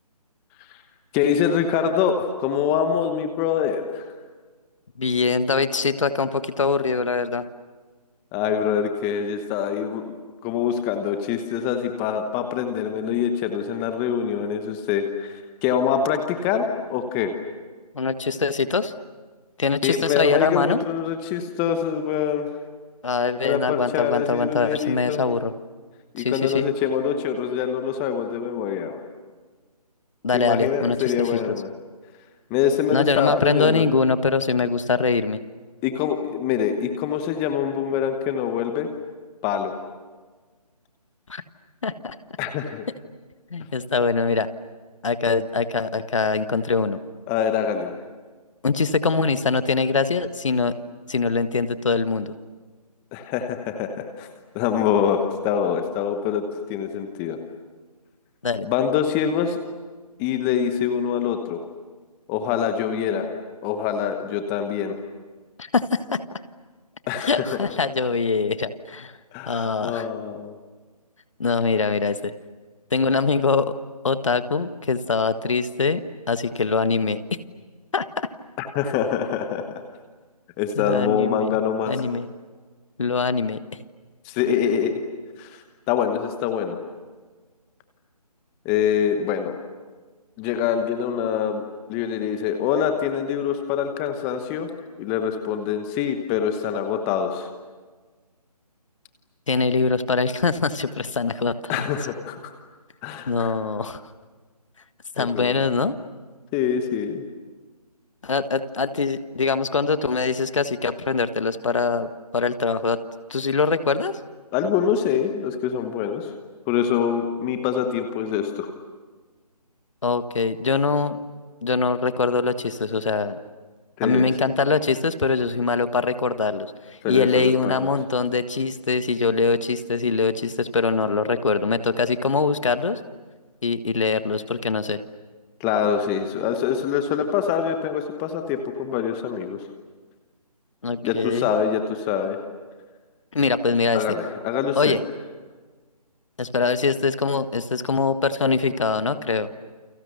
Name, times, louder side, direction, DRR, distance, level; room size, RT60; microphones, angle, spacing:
voice 1, 1.1-4.1 8.3-10.1 10.4-17.3 19.8-22.5 23.4-25.2 26.1-29.0 30.3-31.7 32.5-33.8 35.8-38.9 39.4-39.7 42.4-42.8 47.3-47.9 53.1-54.3 54.5-56.4 56.7-57.4 58.6-59.6 60.2-61.6 62.3-63.3 63.6-64.9 67.1-67.6 69.3-70.5 78.6-79.6 80.6-81.9 84.2-84.9 85.4-86.8 88.6-89.6 90.4-91.6 91.9-94.7 95.0-97.5 101.7-102.5 103.0-103.5 105.2-105.6 106.5-107.2 114.5-116.3 116.7-118.7 124.0-124.3 127.0-127.9 135.6-139.6 141.0-142.4 143.9-145.0, left 8 dB, 10° left, 7 dB, 1.1 m, -24 dB
voice 2, 5.0-7.5 17.9-18.9 19.6-20.8 23.0-25.5 26.2-26.7 30.2-31.4 32.9-35.4 41.3-41.4 41.8-42.1 43.5-44.5 45.0-47.0 48.6-50.7 51.1-52.3 58.4-58.7 65.6-66.2 67.2-69.1 69.5-70.1 71.4-72.3 72.9-73.7 74.0-77.2 77.9-78.3 80.7-81.5 81.9-82.3 83.0-83.6 99.5-101.9 103.3-104.0 105.2-106.0 108.2-113.0 113.3-114.1 120.0-121.2 121.6-123.4 124.0-133.0 133.6-135.0 140.8-141.5 143.3-144.0 144.8-145.0 146.4-149.5, left 4 dB, 50° left, 11 dB, 1.5 m, -23 dB
30.0 x 29.5 x 6.7 m, 1.4 s
figure-of-eight pair, 155°, 21 cm